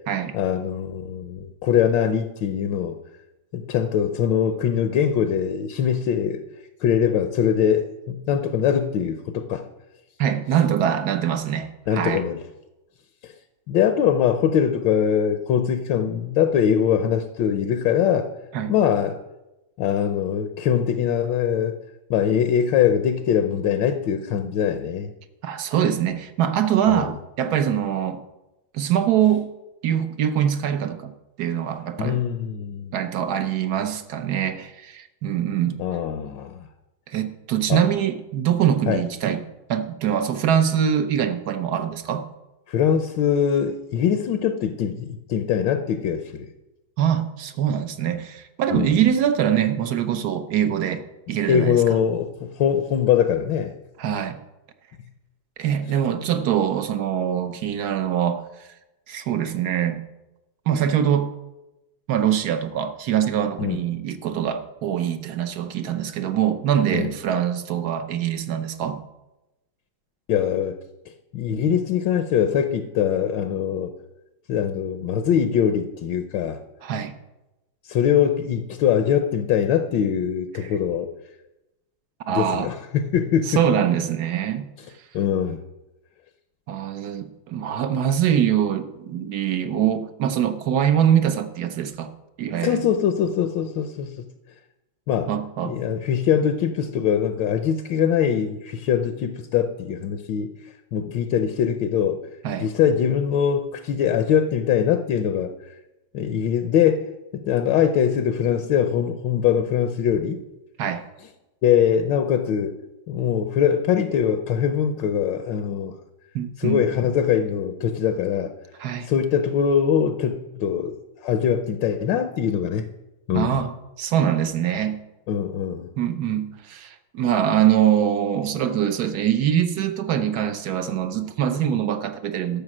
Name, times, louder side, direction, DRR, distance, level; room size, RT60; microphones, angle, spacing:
voice 1, 0.3-3.0 3.5-6.4 6.8-9.6 11.9-12.4 13.2-13.3 13.7-18.3 18.7-19.2 19.8-21.7 22.1-25.1 26.9-27.1 32.0-32.9 35.8-36.7 37.7-37.8 38.8-39.0 42.7-46.5 48.7-49.0 51.5-53.7 63.6-63.8 66.9-67.1 70.3-70.8 71.3-73.9 74.5-76.6 77.9-81.1 82.3-83.6 85.1-85.6 92.6-94.2 95.1-95.3 95.6-100.5 100.9-102.2 102.6-105.5 106.1-107.1 107.3-110.4 111.6-112.7 113.1-116.0 116.6-118.5 119.0-120.9 121.2-122.9 123.3-123.7 125.3-125.9, left 8 dB, 70° left, 8 dB, 1.3 m, -22 dB
voice 2, 10.2-12.2 18.5-18.7 25.4-28.2 28.7-29.5 29.8-31.1 31.4-32.2 32.9-35.8 37.1-39.4 39.7-42.2 47.0-51.0 51.3-51.8 54.0-54.4 55.6-58.7 59.1-60.0 60.7-61.3 62.1-69.0 76.8-77.1 80.6-80.7 82.3-82.7 83.5-84.7 86.7-92.1 92.4-92.8 95.3-95.8 102.4-102.7 110.8-111.0 116.3-116.8 118.8-119.1 123.3-125.0 126.0-132.6, right 9 dB, 65° right, 9 dB, 1.1 m, -23 dB
12.0 x 7.0 x 6.0 m, 0.99 s
omnidirectional pair, 2.2 m